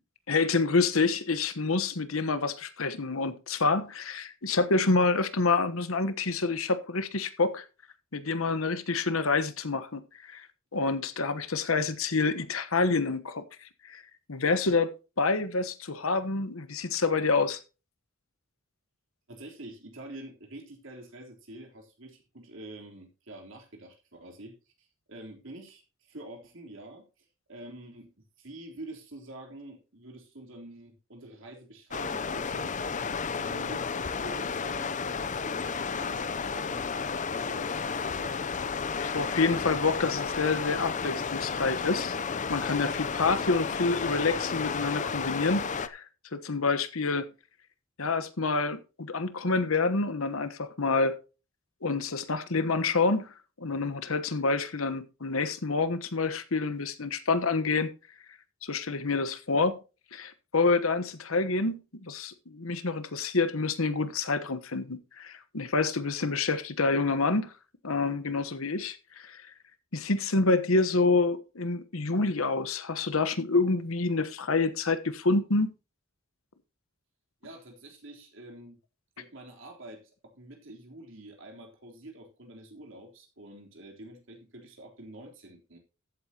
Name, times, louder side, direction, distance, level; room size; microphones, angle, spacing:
voice 1, 0.3-7.6 8.1-10.5 10.7-14.0 14.3-14.9 15.2-17.6 39.0-42.2 42.5-46.0 46.3-47.3 48.0-51.2 51.8-57.9 58.6-59.8 60.1-67.5 67.8-69.5 69.9-75.7, left 3 dB, 80° left, 1.2 m, -27 dB
voice 2, 19.3-25.8 26.1-32.9 33.3-36.9 37.3-38.5 77.4-78.8 79.2-85.8, right 1 dB, 65° right, 3.7 m, -47 dB
sound 1, 31.9-45.9, left 5 dB, 35° left, 0.6 m, -32 dB
14.0 x 8.6 x 2.9 m
head